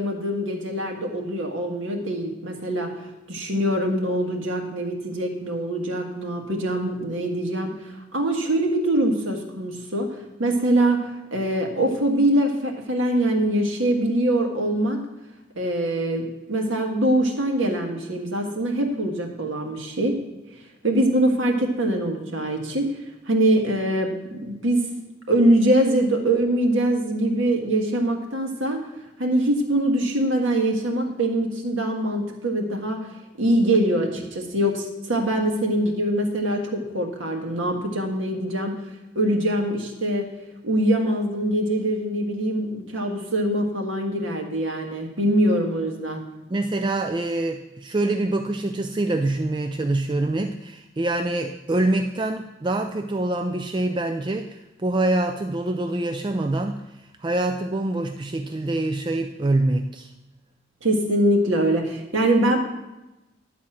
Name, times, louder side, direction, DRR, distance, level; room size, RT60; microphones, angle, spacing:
voice 1, 0.0-10.1 10.4-15.0 15.6-20.1 20.8-24.9 25.3-28.8 29.2-33.0 33.4-38.8 39.2-40.3 40.6-46.2 60.8-62.6, right 1 dB, 85° right, 2 dB, 1.7 m, -23 dB
voice 2, 46.5-60.1, right 2 dB, 25° right, 6 dB, 0.4 m, -25 dB
11.5 x 4.3 x 7.3 m, 0.99 s
head